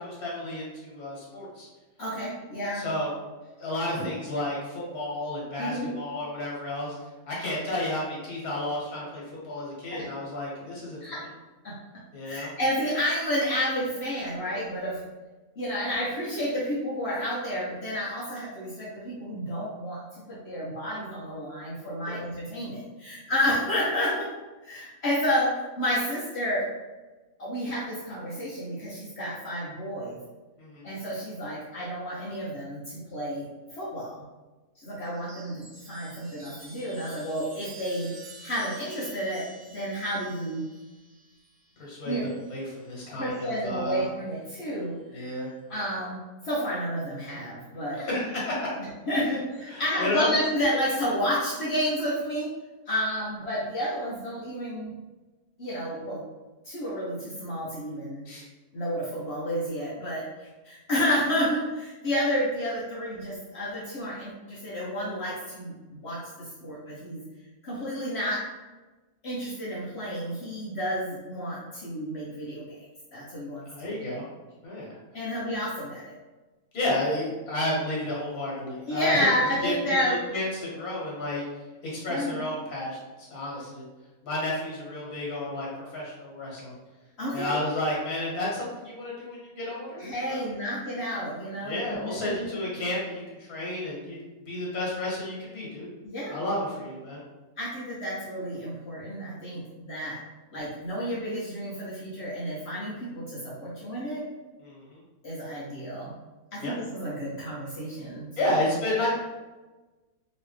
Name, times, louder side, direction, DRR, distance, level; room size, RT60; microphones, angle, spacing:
voice 1, 0.0-1.7 2.7-3.2 3.6-7.0 7.3-11.0 12.1-12.5 22.0-22.2 30.6-30.9 41.8-44.1 45.1-45.5 47.9-48.5 49.7-50.3 58.2-58.4 73.7-74.2 74.6-75.0 76.7-79.2 79.6-81.4 81.8-83.8 84.2-85.7 85.9-86.8 87.3-90.4 91.6-95.9 96.3-97.2 104.6-105.0 106.6-106.7 108.4-109.1, left 1 dB, 85° left, -5 dB, 1.5 m, -32 dB
voice 2, 2.0-2.8 5.6-5.9 9.9-10.1 11.0-11.2 11.6-11.8 12.2-15.0 15.6-20.0 20.3-24.3 24.6-26.7 27.4-30.2 30.8-33.4 33.8-34.2 34.8-38.1 38.4-40.6 42.0-42.2 43.1-45.0 45.7-48.0 49.1-52.5 52.9-54.9 55.6-56.2 56.7-58.2 58.7-67.2 67.6-68.4 69.2-72.6 73.1-74.0 75.1-76.1 78.9-80.2 82.1-82.4 87.2-87.6 90.0-92.5 96.0-96.4 97.6-100.2 100.5-104.3 105.2-106.1 106.5-108.3, equal, 55° left, -7 dB, 0.9 m, -30 dB
Chime, 35.0-42.9 44.1-44.7, right 3 dB, 85° right, 1.2 m, -50 dB
3.0 x 2.9 x 3.2 m, 1.2 s
omnidirectional pair, 1.5 m